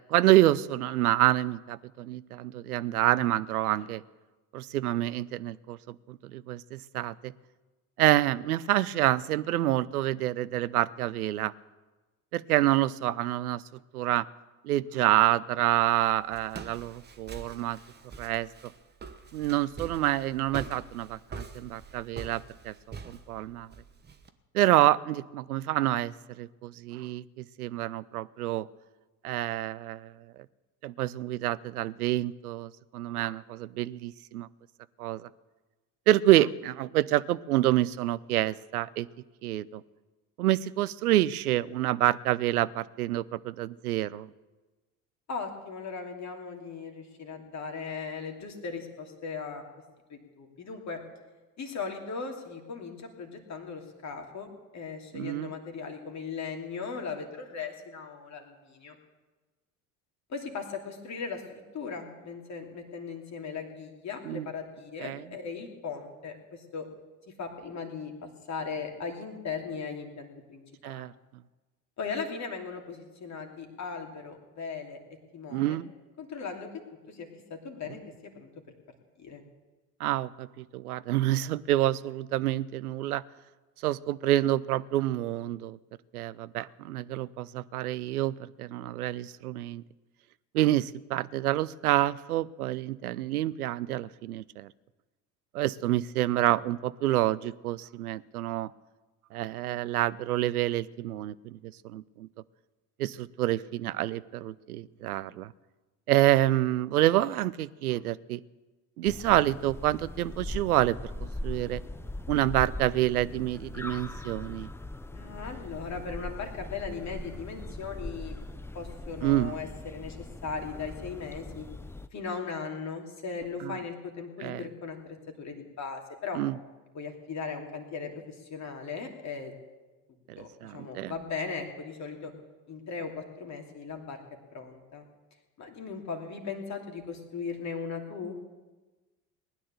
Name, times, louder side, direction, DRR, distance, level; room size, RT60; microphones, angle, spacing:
voice 1, 0.1-4.0 4.5-7.3 8.0-11.5 12.3-13.6 13.9-14.3 14.6-17.8 18.2-18.7 19.3-22.7 23.1-23.7 24.5-28.7 29.2-30.3 30.8-34.5 35.0-35.3 36.1-39.1 39.4-39.8 40.4-44.3 55.1-55.5 64.2-64.5 65.0-65.2 70.8-71.1 75.5-75.9 80.0-83.2 83.8-85.8 86.1-89.8 90.5-94.7 95.5-98.7 99.3-102.3 103.0-105.5 106.1-108.4 109.0-111.8 112.3-114.7 119.2-119.5 123.6-123.8 124.4-124.6 126.3-126.6 130.3-131.1, right 15 dB, 75° right, 18 dB, 0.6 m, -27 dB
Walk footsteps, 15.7-24.3, right 5 dB, 20° right, 1.2 m, -45 dB
voice 2, 45.3-49.6 50.1-51.0 51.6-59.0 60.3-66.9 67.4-71.1 72.0-75.0 75.3-75.8 76.2-78.0 78.3-78.5 79.2-79.4 115.1-118.3 118.7-121.7 122.1-125.0 125.4-126.4 126.9-129.5 130.4-132.3 132.7-134.2 134.5-135.1 135.6-138.4, left 5 dB, 35° left, 3 dB, 2.9 m, -38 dB
sound 1, 109.0-122.1, left 1 dB, 5° left, 0.5 m, -40 dB
19.5 x 10.0 x 6.9 m, 1.2 s
figure-of-eight pair, 60°, 46 cm